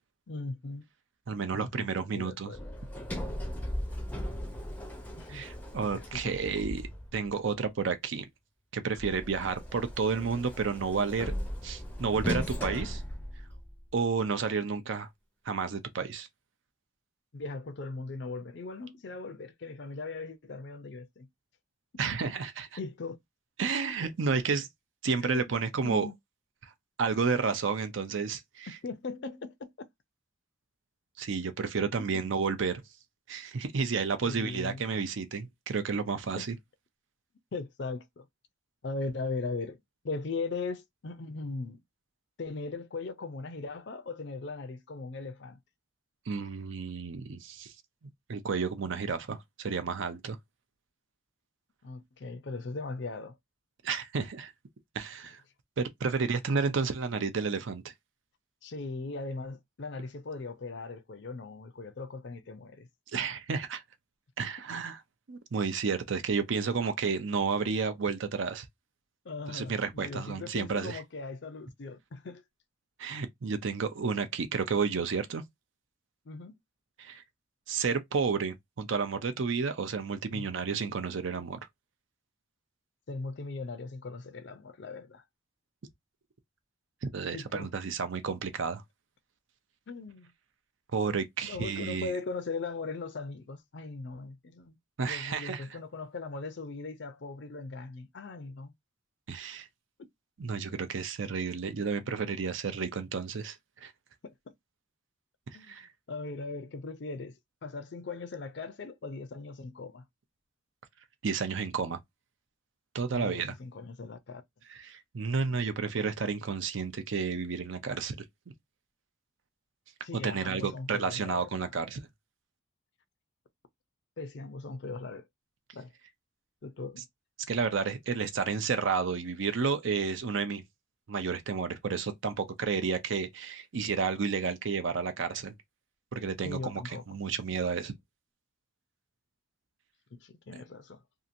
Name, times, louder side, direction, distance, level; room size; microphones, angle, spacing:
voice 1, 0.3-0.8 1.5-2.6 5.1-5.5 5.8-6.4 17.3-21.3 22.8-23.2 25.2-26.1 28.8-29.7 32.1-32.3 34.2-34.8 36.3-36.4 37.5-38.3 38.8-41.8 42.4-45.6 51.8-53.4 58.6-62.9 69.2-72.4 76.3-76.6 80.3-80.5 83.1-85.2 87.3-87.7 89.9-90.3 91.4-94.8 95.0-98.7 104.2-104.3 105.5-105.8 106.1-107.4 107.6-110.0 113.1-114.4 120.0-121.7 124.2-125.2 125.7-125.9 126.6-127.0 136.4-137.0 140.1-141.0, left 3 dB, 60° left, 0.5 m, -39 dB
voice 2, 1.3-2.5 5.3-8.3 8.7-11.3 11.6-13.0 13.9-15.1 15.5-16.3 22.0-22.7 23.6-24.7 25.0-26.1 26.6-26.7 27.0-28.7 31.2-32.8 33.3-36.6 46.3-47.7 48.3-50.4 53.8-54.5 54.9-55.4 55.8-57.9 63.1-63.8 64.4-65.0 65.3-68.7 69.5-71.0 73.0-75.4 77.0-77.2 77.7-81.6 87.1-88.8 90.9-92.1 95.0-95.6 99.3-99.7 100.4-103.6 103.8-103.9 105.7-105.9 111.2-112.0 112.9-113.5 114.8-118.2 120.2-122.0 127.5-130.6 131.1-135.5 136.1-136.8 137.1-137.9, right 5 dB, 70° right, 0.5 m, -31 dB
Sliding door, 2.5-7.4 9.0-13.9, left 1 dB, 10° left, 0.5 m, -37 dB
2.7 x 2.5 x 2.6 m
head